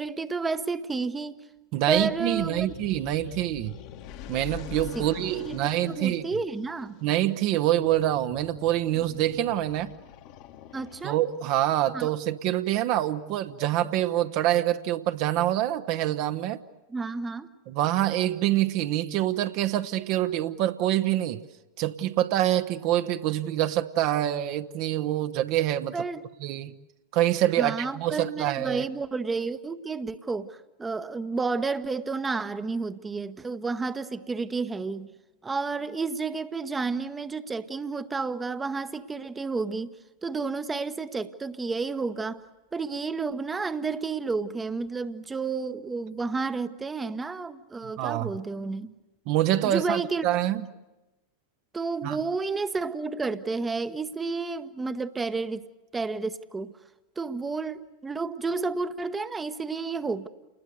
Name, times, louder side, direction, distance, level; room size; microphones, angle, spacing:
voice 1, 0.0-1.4 1.9-2.7 4.9-5.0 5.4-7.0 10.7-11.2 11.9-12.1 16.9-17.5 25.9-26.2 27.6-35.1 35.4-42.4 42.7-48.9 49.6-50.3 51.7-55.6 55.9-56.7 57.2-60.3, right 4 dB, 15° right, 0.9 m, -31 dB
voice 2, 1.7-3.8 4.3-6.2 7.0-9.9 11.0-16.6 17.7-21.4 21.8-26.0 26.4-26.7 27.1-28.8 48.0-48.3 49.3-50.6 52.0-52.2, right 13 dB, 45° right, 0.9 m, -26 dB
sound 1, 1.9-11.4, left 10 dB, 45° left, 1.3 m, -44 dB
29.5 x 20.5 x 8.0 m
figure-of-eight pair, 90°, 0 cm